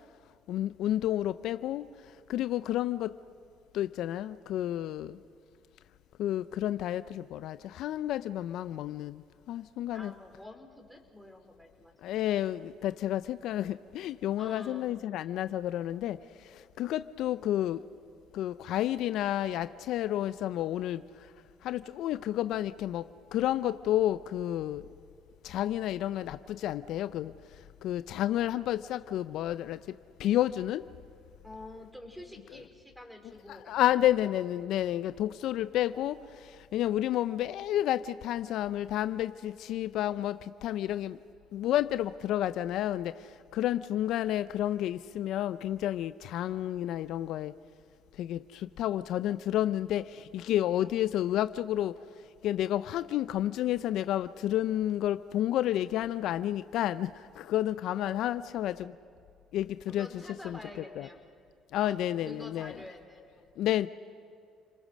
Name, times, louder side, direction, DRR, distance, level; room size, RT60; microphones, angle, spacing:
voice 1, 0.5-1.9 2.3-3.1 3.7-5.2 6.2-10.1 12.0-17.8 18.3-21.0 21.6-24.9 25.4-27.3 27.8-29.8 30.2-30.8 33.5-41.2 41.5-43.2 43.5-47.5 48.2-51.9 52.4-57.1 57.4-58.9 59.5-60.1 60.4-60.6 61.0-61.1 61.7-62.8 63.6-63.9, left 12 dB, 70° left, 14 dB, 0.5 m, -30 dB
voice 2, 9.9-12.4 14.4-14.8 31.4-34.0 34.6-34.7 58.0-58.2 59.9-61.3 61.7-63.5, left 1 dB, 5° right, 5 dB, 4.4 m, -48 dB
29.5 x 21.5 x 6.3 m, 2.3 s
supercardioid pair, 70°, 0 cm